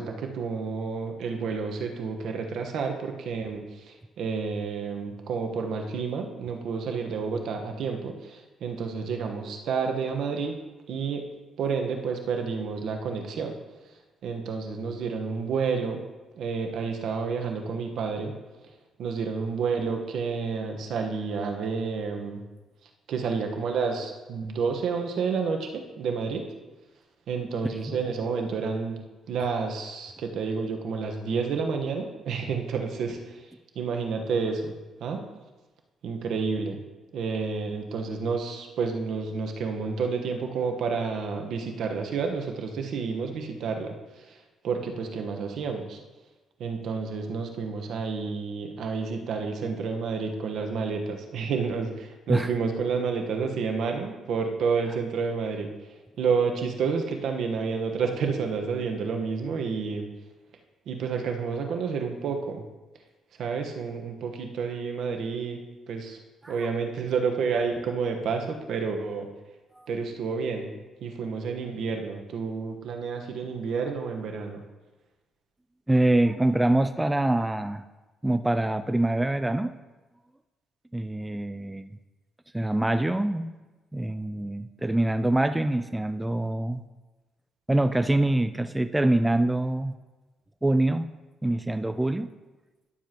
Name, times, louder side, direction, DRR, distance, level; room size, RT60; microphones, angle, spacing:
voice 1, 0.0-10.5 10.9-11.2 11.6-13.6 14.2-16.0 16.3-18.3 19.0-22.4 23.1-26.4 27.3-29.0 29.3-33.5 33.7-34.7 35.0-35.2 36.0-36.8 37.1-44.4 44.6-46.0 46.6-55.7 56.2-60.1 60.9-62.6 63.4-65.6 65.9-66.2 66.5-69.3 69.9-70.7 71.0-74.6, right 5 dB, 75° right, 3 dB, 1.1 m, -30 dB
voice 2, 75.9-77.8 78.2-79.7 80.9-82.0 82.5-83.5 83.9-86.8 87.7-89.9 90.6-91.1 91.4-92.3, right 1 dB, 10° right, 10 dB, 0.4 m, -25 dB
11.5 x 7.3 x 2.9 m, 1.2 s
cardioid pair, 90°, 0 cm